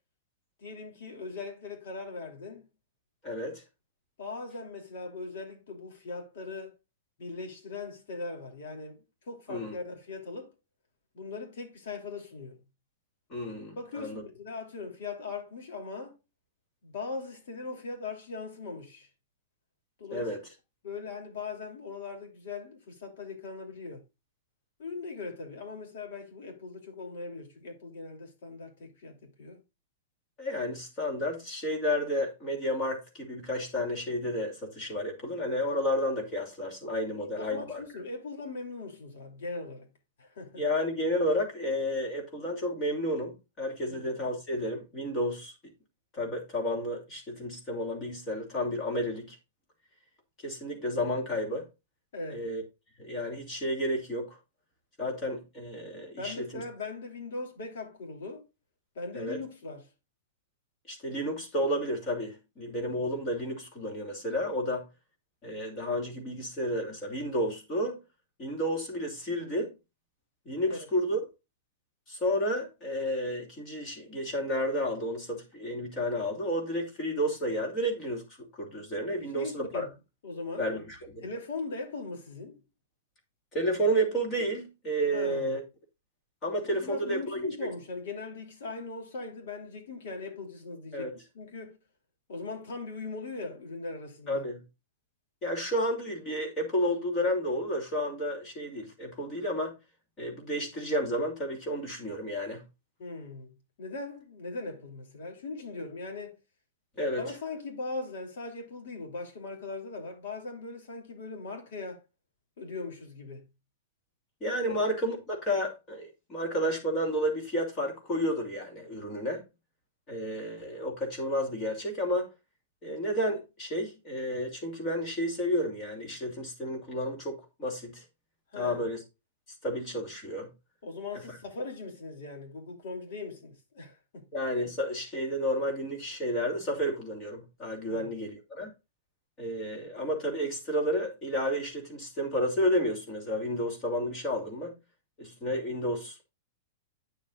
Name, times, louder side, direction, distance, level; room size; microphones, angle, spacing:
voice 1, 0.6-2.7 4.2-6.8 7.2-10.5 11.1-12.6 13.8-16.2 16.8-19.1 20.0-20.3 20.8-24.0 24.8-29.6 37.1-39.9 40.2-40.6 43.8-44.2 52.1-52.4 56.2-58.4 58.9-59.9 70.7-70.9 79.2-79.9 80.2-80.7 81.2-82.6 85.1-85.6 86.7-91.8 92.3-94.4 103.0-106.3 107.2-112.0 112.6-113.4 114.7-114.9 128.5-128.8 130.8-134.2 137.8-138.1, left 3 dB, 60° left, 3.0 m, -40 dB
voice 2, 3.2-3.6 9.5-9.7 13.3-14.2 20.1-20.4 30.4-37.8 40.6-45.5 46.1-49.4 50.4-51.6 52.3-52.6 53.0-54.3 55.0-56.3 59.1-59.4 60.9-64.9 65.4-68.0 68.4-69.7 70.5-71.2 72.1-78.2 78.5-79.9 80.6-81.2 83.5-85.6 86.4-87.2 87.6-87.7 90.9-91.1 94.3-94.6 95.4-99.7 100.2-102.6 107.0-107.2 114.4-119.4 120.1-122.3 122.8-128.0 128.5-129.0 129.6-130.5 131.3-131.4 134.3-138.7 139.4-144.7 145.2-146.2, equal, 20° left, 2.7 m, -31 dB
8.9 x 7.3 x 2.4 m
supercardioid pair, 170°, 0 cm